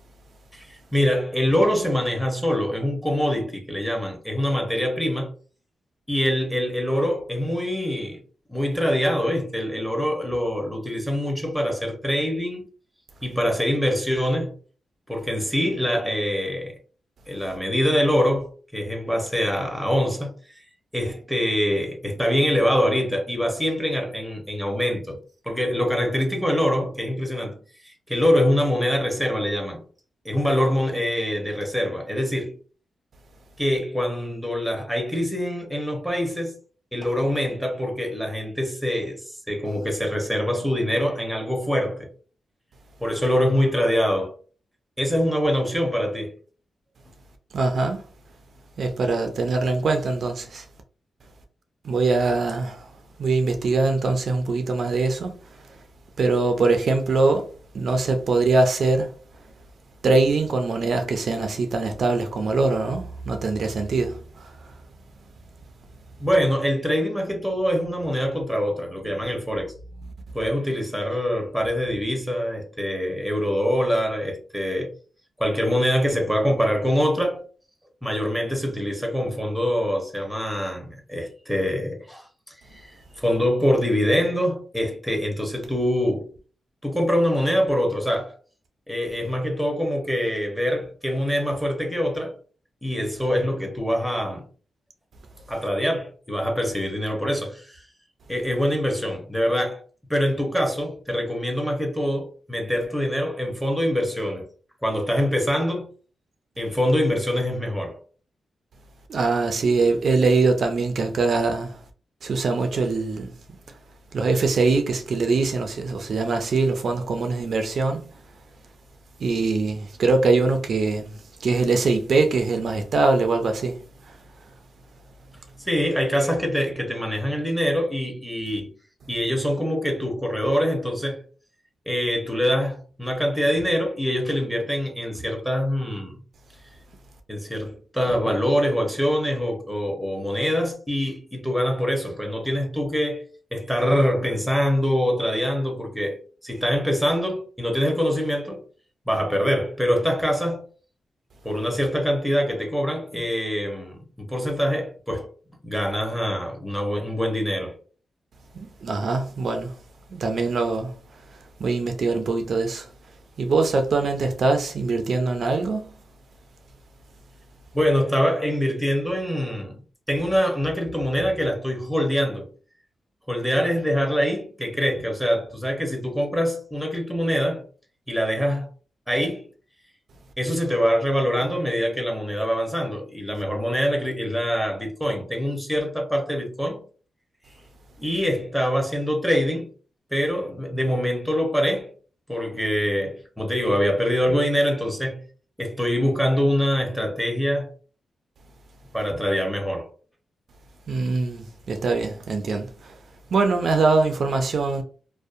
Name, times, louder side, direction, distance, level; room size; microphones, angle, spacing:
voice 1, 0.5-5.3 6.1-8.2 8.5-12.6 13.2-14.5 15.1-16.7 17.3-20.6 20.9-25.2 25.4-27.6 27.8-29.8 30.2-32.5 33.6-36.6 36.9-42.1 43.0-44.3 45.0-46.3 66.2-69.7 70.3-74.9 75.4-77.4 78.0-82.9 83.2-86.3 86.8-88.3 88.9-92.4 92.8-94.4 95.5-97.9 98.3-99.8 100.1-104.5 104.8-105.9 106.6-108.0 125.6-128.7 129.1-131.2 131.9-136.2 137.3-143.2 143.5-148.6 149.1-150.7 151.4-155.3 155.6-157.8 167.7-169.8 170.1-172.5 173.3-177.6 178.1-178.7 179.1-179.5 180.4-186.8 188.0-189.7 190.1-191.9 192.3-195.2 195.6-197.7 198.9-199.9, equal, ahead, 0.7 m, -24 dB
voice 2, 47.5-48.0 48.8-50.7 51.8-52.9 53.2-55.8 56.2-57.5 57.7-59.1 60.0-64.7 109.1-111.8 112.2-113.3 114.1-118.0 119.2-123.8 124.0-124.2 158.5-159.7 160.1-160.9 161.3-162.9 163.4-165.9 200.9-203.0 203.3-204.8, right 3 dB, 60° right, 0.3 m, -23 dB
2.6 x 2.0 x 2.4 m
cardioid pair, 95°, 0 cm